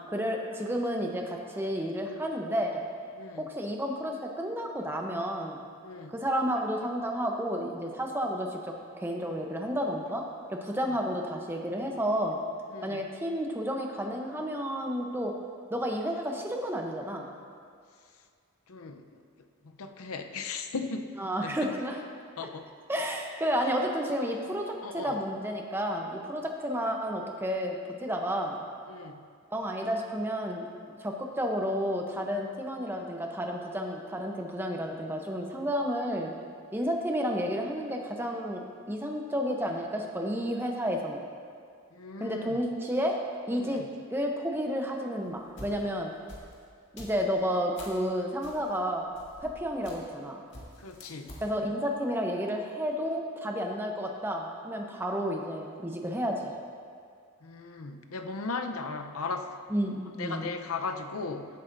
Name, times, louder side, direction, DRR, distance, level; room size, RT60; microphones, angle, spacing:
voice 1, 0.1-2.9 3.4-5.6 6.1-10.2 10.5-12.4 12.8-15.3 15.7-17.3 21.2-22.0 22.9-28.6 29.5-36.3 36.7-41.2 42.2-43.1 43.5-43.8 44.1-46.1 46.9-49.1 49.4-50.4 51.4-56.5 59.7-60.4, equal, 10° right, 1 dB, 0.7 m, -31 dB
voice 2, 3.2-3.5 5.8-6.1 12.7-13.0 18.7-19.0 19.8-21.1 21.4-21.6 22.4-22.7 24.8-25.2 28.9-29.2 41.9-42.6 43.6-43.9 50.8-51.4 57.4-59.5 60.2-61.5, left 4 dB, 85° left, 6 dB, 0.7 m, -37 dB
sound 1, 45.2-48.1 48.4-50.2 50.5-51.5, left 1 dB, 55° left, 2.1 m, -48 dB
16.0 x 8.3 x 2.6 m, 2.2 s
head